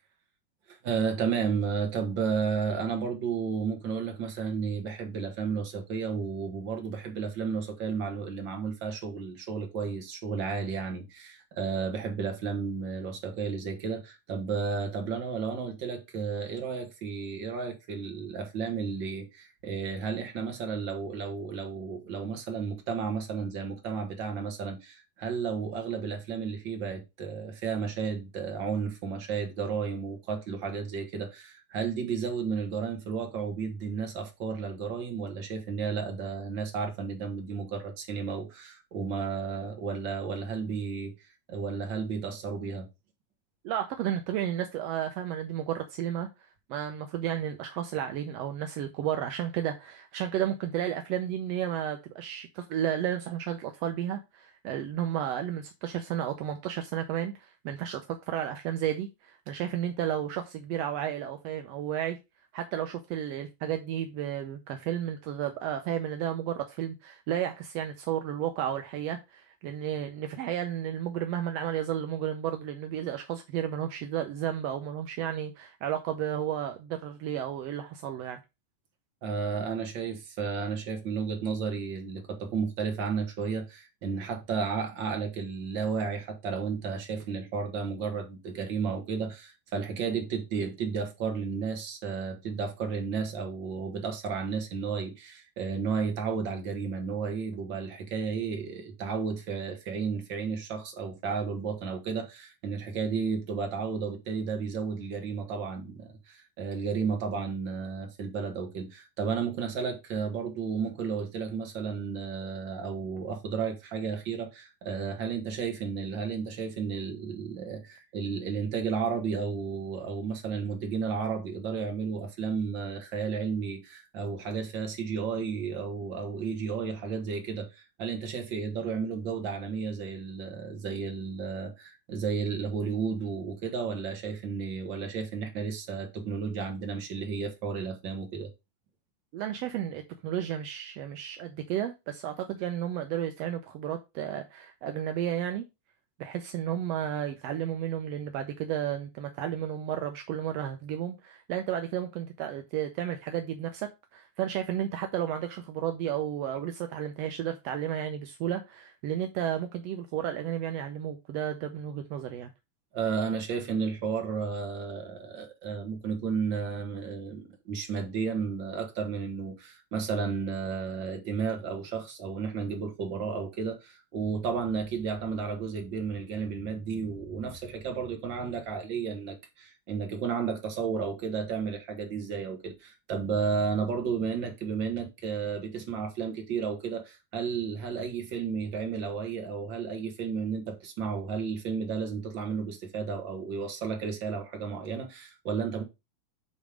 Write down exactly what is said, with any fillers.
آآ تمام. آه، طب آه، أنا برضه ممكن أقول لك مثلًا إني باحب الأفلام الوثائقية، و وبرضه باحب الأفلام الوثائقية المعلو اللي معمول فيها شغل شغل كويس، شغل عالي يعني. آآ باحب الأفلام الوثائقية اللي زي كده. طب آه، طب لو أنا لو أنا قُلت لك آه، إيه رأيك في إيه رأيك في الأفلام اللي آآ هل إحنا مثلًا لو لو لو لو مثلًا مجتمع مثلًا زي المجتمع بتاعنا مثلًا، هل لو أغلب الأفلام اللي فيه بقت آه، فيها مشاهد عنف ومشاهد جرائم وقتل وحاجات زي كده، هل دي بيزود من الجرائم في الواقع وبيدي الناس أفكار للجرائم، ولا شايف إن هي لأ، ده الناس عارفة إن ده دي مجرد سينما و- وما ولا ولا هل بي ولا هل بيتأثروا بيها؟ لا اعتقد ان الطبيعي ان الناس تبقى فاهمه ان دي مجرد سينما. ما المفروض يعني الاشخاص العاقلين او الناس الكبار، عشان كده عشان كده ممكن تلاقي الافلام دي ان هي ما بتبقاش تص- لا, لا ينصح مشاهده الاطفال بيها، لان هم اقل من ستاشر سنه او تمنتاشر سنه كمان. ما ينفعش الاطفال تتفرج على افلام زي دي. انا شايف ان انت لو شخص كبير او عاقل او فاهم او واعي، حتى لو شفت ال- الحاجات دي ب- ب- كفيلم، انت تبقى فاهم ان ده مجرد فيلم لا يعكس يعني تصور للواقع او الحقيقه. لان ان في الحقيقه ان المجرم مهما عمل يظل مجرم برضه، لانه بيأذي اشخاص كتير ما لهمش ذنب او ما لهمش يعني علاقه بهو ضرر ليه او ايه اللي حصل له يعني. آه، أنا شايف آه، أنا شايف من وجهة نظري اللي قد تكون مختلفة عنك شوية، إن حتى ع- عقلك اللاواعي، حتى لو أنت شايف إن الحوار ده مجرد جريمة أو كده، فالحكاية دي بتدي بتدي أفكار للناس، آه، بتدي أفكار للناس أو بتأثر على الناس إن هو ي- آه، إن هو يتعود على الجريمة، إن هو إيه بيبقى الحكاية إيه تعود في في عين في عين الشخص أو في عقله الباطن أو كده، إن الحكاية دي بتبقى تعود، وبالتالي ده بيزود الجريمة طبعا. آه، الجريمة طبعا آه، في البلد أو كده. طب انا ممكن اسالك آه، برضو، ممكن لو قلت لك مثلا آه، او اخد رايك في حاجه اخيره، آه، هل انت شايف ان ال- هل انت شايف ان ال ال الانتاج العربي او او مثلا المنتجين العرب يقدروا يعملوا افلام آه، خيال علمي او حاجات فيها سي جي اي او او اي جي اي حاجات زي كده، هل انت شايف يقدروا يعملوا بجوده عالميه زي ال زي ال زي الهوليوود وكده، ولا شايف ان ولا شايف ان احنا لسه التكنولوجيا عندنا مش اللي هي في حوار الافلام وكده؟ لا انا شايف ان التكنولوجيا مش مش قد كده، بس اعتقد يعني ان هم يقدروا يستعينوا بخبرات آه، اجنبيه يعني، بحيث ان هم يتعلموا منهم. لان بعد كده انت ما تتعلم منهم مره مش كل مره هتجيبهم، لا انت بعد كده ممكن تتع... ت- تعمل الحاجات دي بنفسك. فانا شايف ان انت حتى لو ما عندكش الخبرات دي او او لسه ما اتعلمتهاش تقدر تتعلمها يعني بسهوله، لان انت ممكن تجيب الخبراء الاجانب يعني يعلموك، وده ده من وجهه نظري يعني. آه، أنا شايف إن الحوار آه، آه، ممكن يكون آه، مش ماديا أكتر من إنه مثلا آه، دماغ أو شخص، أو إن إحنا نجيب الخبراء أو كده. وطبعا أكيد يعتمد على جزء كبير من الجانب المادي، ونفس الحكاية برضو يكون عندك عقلية إنك إنك يكون عندك تصور أو كده تعمل الحاجة دي إزاي أو كده. طب آه، أنا برضو بما إنك بما إنك آه، بتسمع أفلام كتير أو كده، هل هل اي فيلم يتعمل او اي او هل اي فيلم ان انت بتسمعه، هل الفيلم ده لازم تطلع منه باستفادة او أو يوصل لك رسالة او حاجة معينة، ولا انت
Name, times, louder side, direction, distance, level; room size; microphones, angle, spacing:
voice 1, 0.7-41.1 41.5-42.9 79.2-138.5 162.9-195.8, right 5 dB, 45° right, 1.7 m, -33 dB
voice 2, 43.6-46.3 46.7-62.2 62.5-78.4 139.3-145.6 146.2-162.5, right 10 dB, 75° right, 1.5 m, -32 dB
8.6 x 3.2 x 5.0 m
omnidirectional pair, 3.5 m